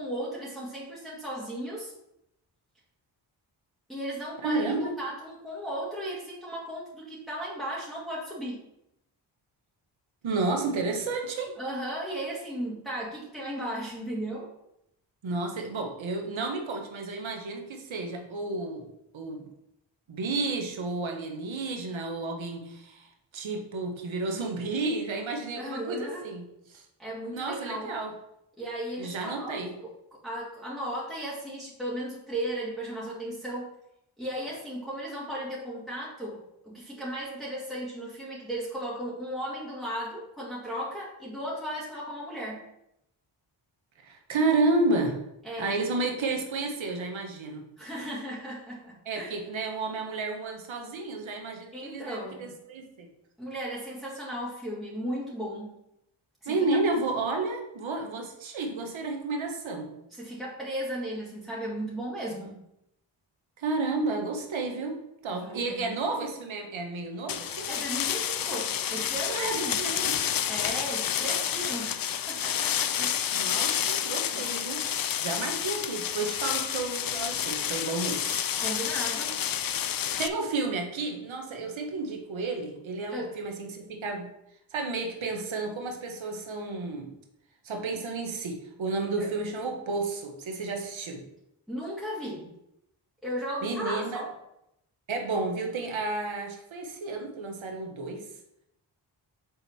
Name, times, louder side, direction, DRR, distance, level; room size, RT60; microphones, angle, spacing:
voice 1, 0.0-1.9 3.9-8.6 11.6-14.5 25.6-26.3 27.0-27.9 28.6-29.5 30.2-33.7 34.2-42.7 45.4-45.8 47.8-49.3 51.7-52.5 53.4-55.8 56.4-56.7 60.1-62.6 65.3-66.0 67.7-69.8 70.4-72.0 72.3-73.1 74.3-74.5 78.6-79.4 83.1-83.3 89.2-89.3 91.7-92.5 93.2-94.3, equal, ahead, -7 dB, 2.4 m, -36 dB
voice 2, 4.4-4.9 10.2-11.5 15.2-18.8 19.1-19.5 20.1-26.8 27.3-28.1 29.0-29.7 44.0-45.2 45.6-47.6 49.0-53.1 56.4-59.9 63.6-67.7 69.3-70.2 73.3-74.8 75.2-78.4 80.2-84.3 84.7-87.1 87.6-91.2 93.6-94.2 95.1-98.2, right 3 dB, 65° right, 3 dB, 1.5 m, -31 dB
sound 1, 67.3-80.3, left 9 dB, 45° left, 0.6 m, -29 dB
5.6 x 4.1 x 5.7 m, 0.81 s
supercardioid pair, 45°, 50 cm